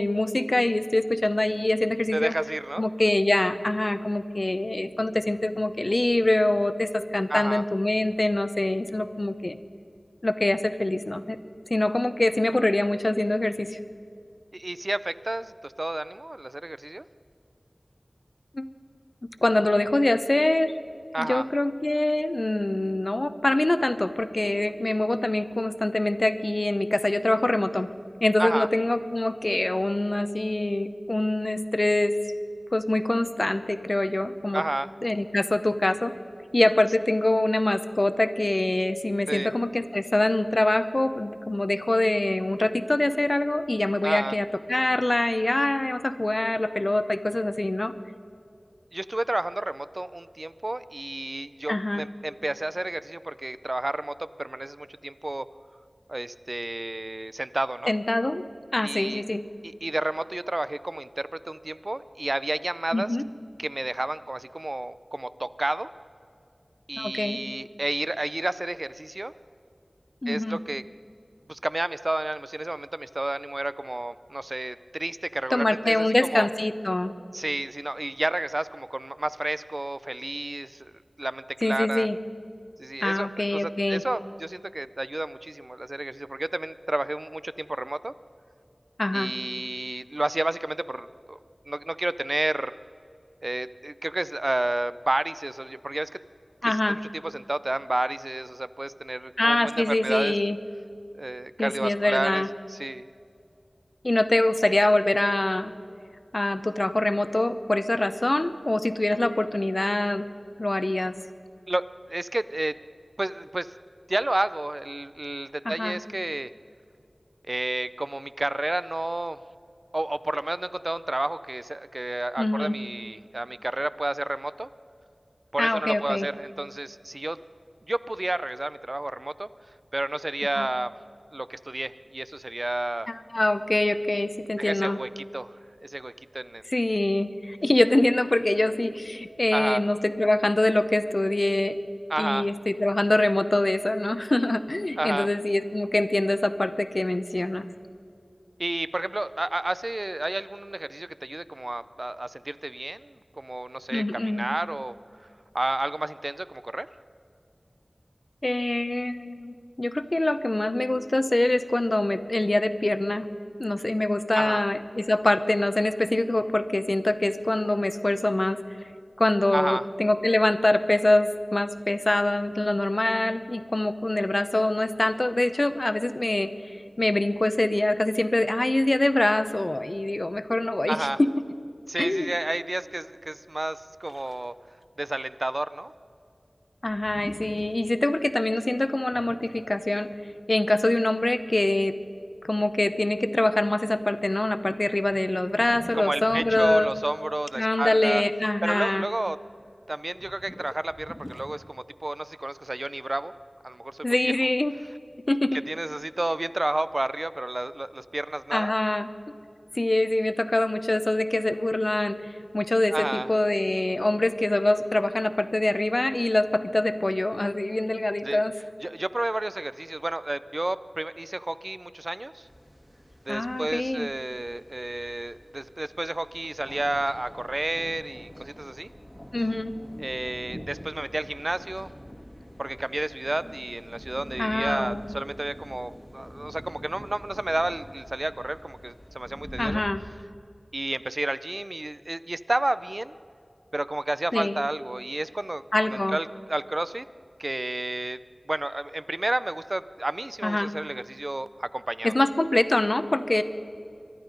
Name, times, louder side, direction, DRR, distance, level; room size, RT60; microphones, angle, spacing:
voice 1, 0.0-2.3 2.8-9.6 10.2-11.4 11.7-13.8 18.5-18.6 19.4-20.8 21.2-27.9 28.2-32.1 32.7-34.6 35.0-36.1 36.5-47.9 51.7-52.0 57.9-58.4 58.7-59.4 62.9-63.2 67.0-67.4 70.2-70.6 75.5-77.1 81.6-82.2 83.0-84.0 89.0-89.3 96.6-97.0 99.4-100.6 101.6-102.5 104.0-105.7 106.3-110.3 110.6-111.1 115.6-116.0 122.4-122.7 125.6-126.3 130.6-130.7 133.1-135.0 136.7-141.8 142.2-147.7 153.9-154.5 158.4-163.3 163.6-168.6 169.2-181.3 182.0-182.3 186.8-190.1 190.5-191.9 192.4-196.9 197.6-199.0 204.0-204.7 205.3-205.6 208.5-209.1 209.8-218.5 223.3-224.1 229.3-229.7 234.4-235.0 239.6-240.0 244.3-244.6 245.7-246.2 250.4-250.7 252.0-253.4, left 1 dB, 55° left, 11 dB, 0.7 m, -24 dB
voice 2, 2.1-2.8 7.3-7.6 14.5-17.0 21.1-21.5 28.4-28.7 34.5-34.9 39.3-39.5 44.0-44.4 48.9-55.5 56.1-57.9 58.8-59.2 59.6-63.1 63.6-65.9 66.9-69.3 70.3-70.8 71.5-76.5 77.3-80.9 81.2-82.1 82.8-88.1 89.1-91.4 91.7-92.7 93.4-96.1 96.6-100.3 101.1-102.4 102.7-103.0 111.7-111.8 112.1-112.7 113.2-113.7 114.1-116.5 117.5-119.4 119.9-124.7 125.5-127.4 127.9-129.5 129.9-130.9 131.3-133.1 134.6-135.5 135.8-136.6 139.5-139.8 142.1-142.5 145.0-145.3 148.6-154.9 155.5-156.9 164.3-164.6 169.5-169.8 180.9-181.2 181.9-184.5 185.0-185.9 195.9-198.2 198.6-199.4 199.9-203.3 203.6-204.3 205.7-208.7 212.9-213.3 218.2-218.4 218.8-222.5 223.3-228.9 230.0-231.9 232.6-239.8 240.7-243.2 243.7-245.6 245.9-247.0 247.4-248.2 248.5-252.1, right 1 dB, 50° right, 15 dB, 0.5 m, -31 dB
sound 1, 184.1-184.5 184.8-184.9 185.1-185.2 185.5-185.6 186.8-187.7 189.1-189.6 191.8-191.9 192.7-192.8 193.3-193.9 194.4-197.3 199.5-199.6 200.1-201.6, left 1 dB, 30° left, 1.4 m, -44 dB
sound 2, 222.5-239.8, equal, 15° left, 1.5 m, -45 dB
23.0 x 11.5 x 5.3 m, 2.5 s
wide cardioid pair, 45°, 0 cm